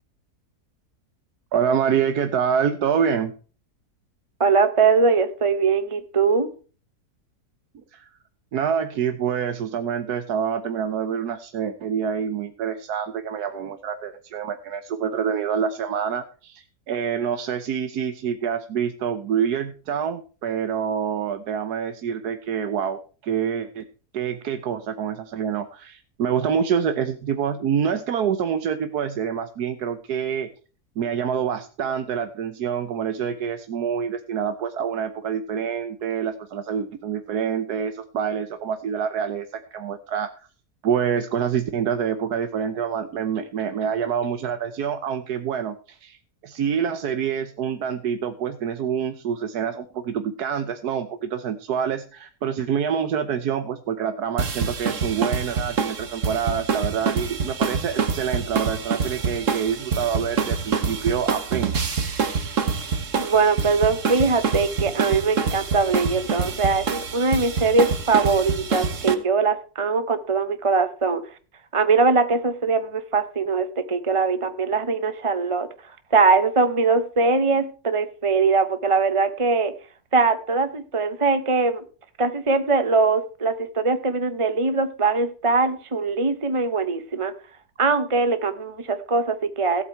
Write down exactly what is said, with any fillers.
Hola María, ¿qué tal? ¿Todo bien? Hola Pedro, yo estoy bien, ¿y tú? Nada, aquí pues justamente estaba terminando de ver una serie ahí muy interesante que me llamó mucho la atención y me tiene súper entretenido en la semana. Eh, no sé si, si, si te has visto Bridgertown, pero déjame decirte que, wow, qué, qué, qué cosa con esa serie, ¿no? Me gusta mucho ese, ese tipo, no es que me gusta mucho ese tipo de serie, más bien creo que me ha llamado bastante la atención, como el hecho de que es muy destinada pues a una época diferente, las personas se visten diferentes, esos bailes o como así de la realeza que muestra pues cosas distintas de época diferente, me, me, me, me ha llamado mucho la atención, aunque bueno. Sí, la serie es un tantito, pues tiene su- sus escenas un poquito picantes, ¿no? Un poquito sensuales, pero sí me llama mucho la atención, pues porque la trama siento que es muy buena, tiene tres temporadas, la verdad, y me parece excelente, la verdad, es una serie que, que he disfrutado a ver de principio a fin. Bueno, Pedro, fíjate que a mí me encanta Bridgerton, o sea, es una de mis series favoritas, que yo las amo con todo mi corazón. A mí la verdad que esa serie a mí me fascinó desde que yo la vi, también la Reina Charlotte. O sea, esas son mis dos series preferidas, porque la verdad que, o sea, todas las historias, sé que casi siempre los, las historias que vienen de libros van a estar chulísimas y buenísimas, aunque le cambian muchas cosas y que a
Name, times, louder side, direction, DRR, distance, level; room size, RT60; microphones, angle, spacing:
voice 1, 1.5-3.3 7.9-8.1 8.5-23.8 24.1-30.5 31.0-40.3 40.8-46.2 46.4-61.7, right 7 dB, 80° right, 9 dB, 1.5 m, -26 dB
voice 2, 4.4-6.5 63.2-71.3 71.7-79.7 80.1-81.8 82.2-87.3 87.8-89.8, right 4 dB, 30° right, 11 dB, 0.7 m, -21 dB
sound 1, 54.4-69.1, right 5 dB, 55° right, 1.7 m, -26 dB
16.5 x 8.2 x 4.6 m, 0.37 s
omnidirectional pair, 1.7 m